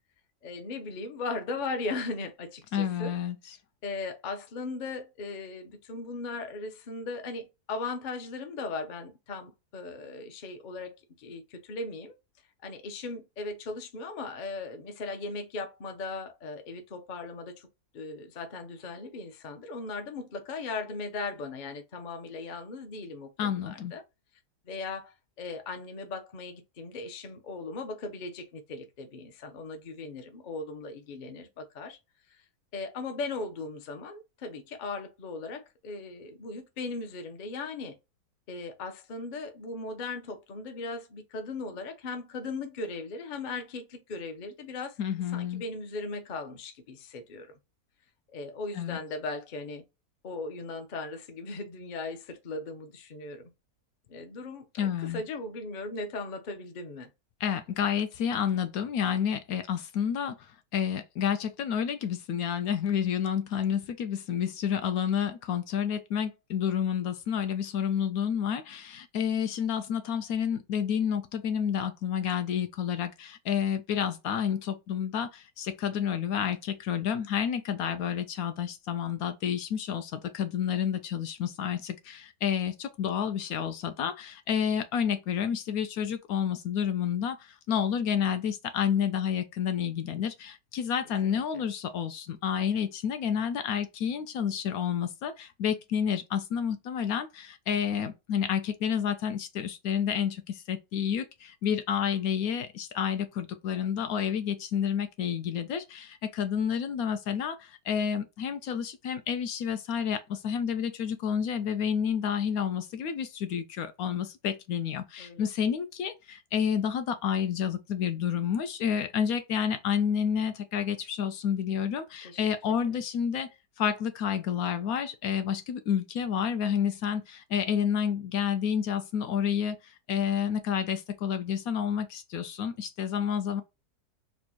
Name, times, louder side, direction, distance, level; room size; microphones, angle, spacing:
voice 1, 0.4-3.2 3.8-12.2 12.6-17.7 17.9-24.0 24.6-32.0 32.3-32.4 32.7-38.0 38.5-45.0 45.3-47.6 48.3-49.8 50.2-53.5 54.1-57.1 77.8-78.0 91.2-91.6 115.2-115.5 122.2-122.4 122.7-122.8, left 3 dB, 45° left, 0.6 m, -38 dB
voice 2, 2.7-3.3 23.4-23.9 45.0-45.6 48.8-49.0 54.8-55.2 57.4-123.5 123.8-133.6, left 8 dB, 70° left, 1.0 m, -30 dB
4.2 x 2.3 x 2.9 m
omnidirectional pair, 1.7 m